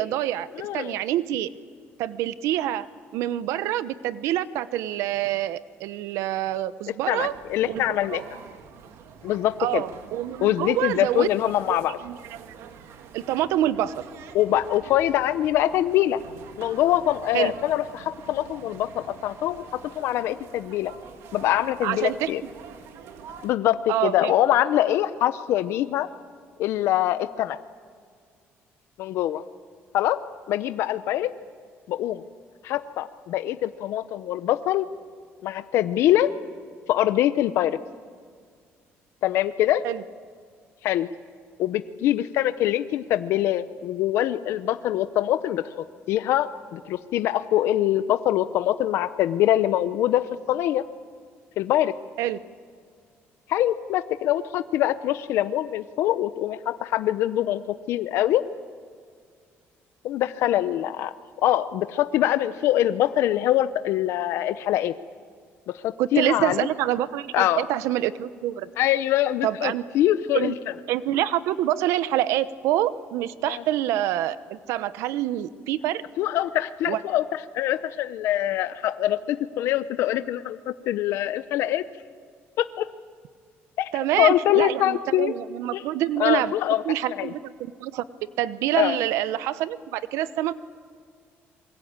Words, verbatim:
ضايع. استني، يعني انت تبلتيها من بره بالتتبيله بتاعت الكزبره اللي احنا عملناها بالظبط كده، وزيت الزيتون اللي هم مع بعض، الطماطم والبصل، وفايض عندي بقى تتبيله من جوه طم... آه فانا رحت حاطه الطماطم والبصل قطعتهم وحطيتهم على بقيه التتبيله، ببقى عامله تتبيله كتير بالظبط كده، واقوم عامله ايه حاشيه بيها التمر من جوه. خلاص بجيب بقى البايركس، بقوم حاطه بقيه الطماطم والبصل مع التتبيله في ارضيه البايركس. تمام كده؟ حلو حلو. وبتجيب السمك اللي انت متبلاه وجواه البصل والطماطم، بتحطيها بترصيه بقى فوق البصل والطماطم مع التتبيله اللي موجوده في الصينيه في البايركس. حلو حلو بس كده. وتحطي بقى ترشي ليمون من فوق، وتقومي حاطه حبه زيت صغنطوطين قوي، ومدخله ال اه بتحطي بقى من فوق البصل اللي هو الحلقات، بتحطي. كنت لسه اسالك على بصل الحلقات عشان ما لقيتلوش صور. ايوه بتحطيه فوق السمك. انت ليه حطيتي بصل الحلقات فوق مش تحت السمك؟ هل في فرق؟ فوق او تحت؟ لا فوق او تحت. انا بس عشان رصيت الصينيه ونسيت اقول لك ان احنا هنحط الحلقات. تمام. لا المفروض ان انا بحط الحلقات بالتتبيله اللي حصلت، وبعد كده السمك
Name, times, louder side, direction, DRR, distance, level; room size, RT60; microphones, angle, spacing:
voice 1, 0.0-0.5 0.7-1.5 2.0-2.9 3.1-7.3 7.7-7.8 8.1-8.2 9.6-11.3 11.7-12.2 13.1-13.9 17.3-17.5 21.8-22.3 23.9-24.3 39.8-40.0 52.2-52.4 66.0-68.7 69.4-69.8 70.3-70.6 70.9-76.0 76.8-77.0 83.9-86.5 86.9-87.5 87.8-88.0 88.4-90.5, right 13 dB, 90° right, 15 dB, 0.9 m, -26 dB
voice 2, 0.5-1.0 7.1-8.2 9.2-9.8 10.4-12.0 14.3-16.2 16.6-19.6 20.0-20.9 21.3-22.4 23.4-26.1 26.6-27.6 29.0-29.4 29.9-31.3 31.9-32.2 32.6-34.9 35.4-36.3 36.9-37.8 39.2-39.8 40.8-41.1 41.6-50.8 51.6-52.0 53.5-58.5 60.0-64.9 65.7-66.7 67.3-67.6 68.8-70.5 73.5-73.6 76.2-81.8 82.6-82.9 83.8-83.9 84.2-85.3 85.7-85.8 86.2-86.8 87.2-87.3 88.8-89.0, left 13 dB, 65° left, 12 dB, 0.7 m, -24 dB
sound 1, 7.2-23.6, right 7 dB, 65° right, 1.9 m, -45 dB
27.0 x 22.5 x 8.8 m, 2.1 s
cardioid pair, 165°, 5 cm